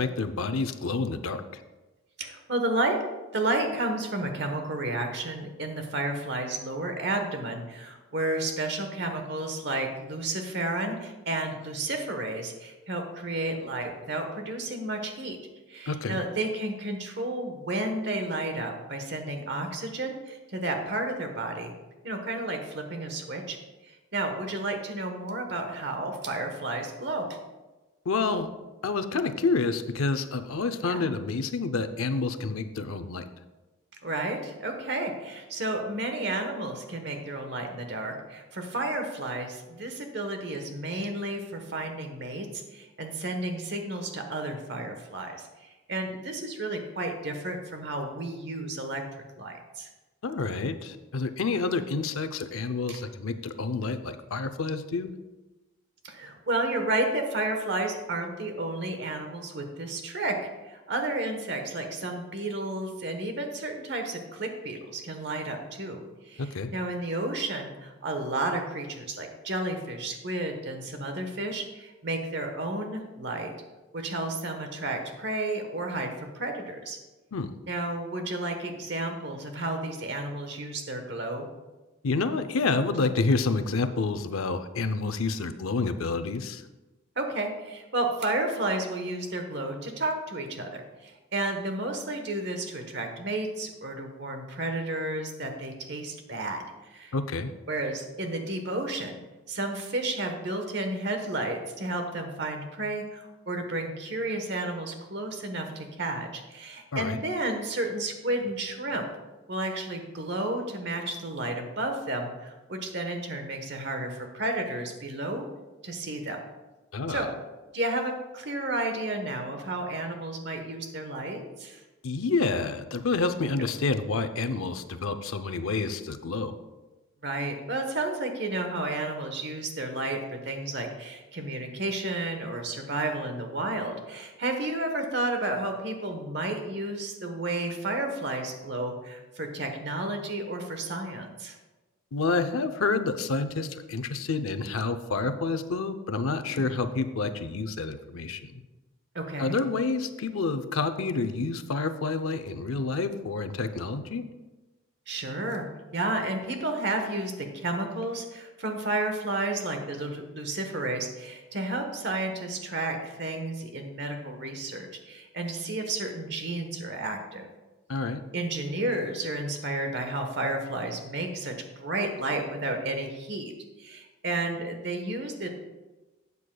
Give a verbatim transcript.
Make their bodies glow in the dark? Well, the light the light comes from a chemical reaction in the firefly's lower abdomen where special chemicals like luciferin and luciferase help create light without producing much heat. Okay. Now, they can control when they light up by sending oxygen to that part of their body, you know, kind of like flipping a switch. Now, would you like to know more about how fireflies glow? Well, I was kind of curious because I've always found it Yeah. amazing that animals can make their own light. Right? Okay. So many animals can make their own light in the dark. For fireflies, this ability is mainly for finding mates and sending signals to other fireflies. And this is really quite different from how we use electric lights. All right. Are there any other insects or animals that can make their own light like fireflies do? Well, you're right that fireflies aren't the only animals with this trick. Other insects, like some beetles and even certain types of click beetles, can light up too. Okay. Now, in the ocean, a lot of creatures like jellyfish, squid, and some other fish make their own light, which helps them attract prey or hide from predators. Hmm. Now, would you like examples of how these animals use their glow? You know what? Yeah, I would like to hear some examples about animals use their glowing abilities. Okay, well, fireflies will use their glow to talk to each other, and they mostly do this to attract mates or to warn predators that they taste bad. Okay. Whereas in the deep ocean, some fish have built in headlights to help them find prey or to bring curious animals close enough to catch. All And right. then certain squid and shrimp will actually glow to match the light above them, which then in turn makes it harder for predators below to see them. So, Ah. do you have a clearer idea now of how animals might use their lights? Yeah, that really helps me understand why animals develop so many ways to glow. Right. Well, it sounds like you know how animals use their light for things like communication or survival in the wild. Have you ever thought about how people might use the way fireflies glow for technology or for science? Well, I have heard that scientists are interested in how fireflies glow, but I'm not sure how people actually use that information. Are there Okay. ways people have copied or used firefly light in real life or in technology? Sure. Yeah, and people have used the chemicals from fireflies, like the lu- luciferase, to help scientists track things in medical research and to see if certain genes are active. All right. Engineers are inspired by how fireflies make such bright light without any heat, and they use the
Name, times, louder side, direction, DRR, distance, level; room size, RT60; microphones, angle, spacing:
voice 1, 0.0-1.6 15.9-16.2 28.1-28.5 28.8-33.2 50.2-55.1 66.4-66.7 77.3-77.5 82.0-86.6 97.1-97.5 106.9-107.2 116.9-117.3 122.0-126.5 142.1-148.6 149.4-154.3 167.9-168.2, left 4 dB, 80° left, 10 dB, 0.6 m, -28 dB
voice 2, 2.2-3.0 3.3-15.4 15.7-21.7 22.0-23.6 23.8-27.3 30.9-31.0 34.0-49.0 49.4-49.9 52.9-53.0 56.0-66.0 66.2-73.5 73.9-77.0 77.7-81.5 87.2-97.1 97.7-99.2 99.5-109.1 109.5-115.5 115.8-116.4 117.1-117.3 117.7-121.8 127.2-141.6 146.5-146.7 149.1-149.6 155.1-155.7 155.9-167.5 168.3-173.5 173.8-175.5, right 2 dB, 55° right, 5 dB, 1.1 m, -32 dB
12.0 x 8.2 x 2.3 m, 1.1 s
head